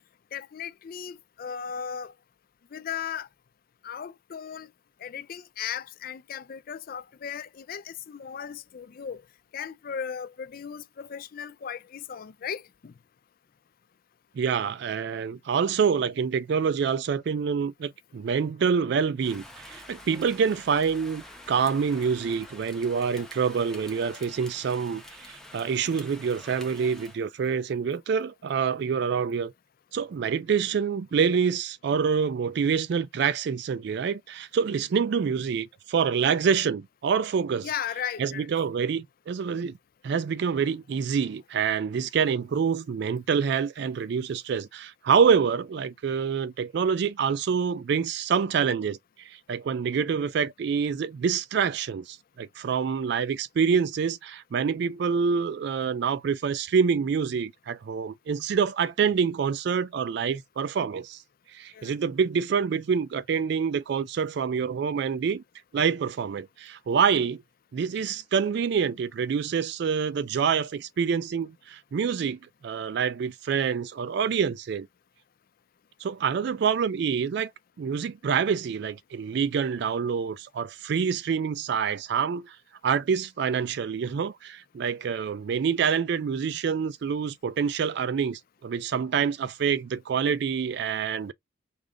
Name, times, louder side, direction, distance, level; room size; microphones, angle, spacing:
voice 1, 0.3-2.1 2.7-3.3 3.8-4.7 5.0-9.2 9.5-12.9 23.1-23.3 37.6-38.5 61.7-61.9, left 8 dB, 50° left, 0.4 m, -36 dB
voice 2, 14.4-29.5 29.9-37.7 38.2-39.7 40.0-61.2 61.5-65.4 65.7-67.4 67.7-74.9 76.0-77.5 77.8-82.6 82.8-91.3, right 6 dB, 60° right, 0.3 m, -26 dB
Rain, 19.2-27.2, left 1 dB, 5° left, 0.8 m, -47 dB
5.0 x 2.4 x 3.7 m
head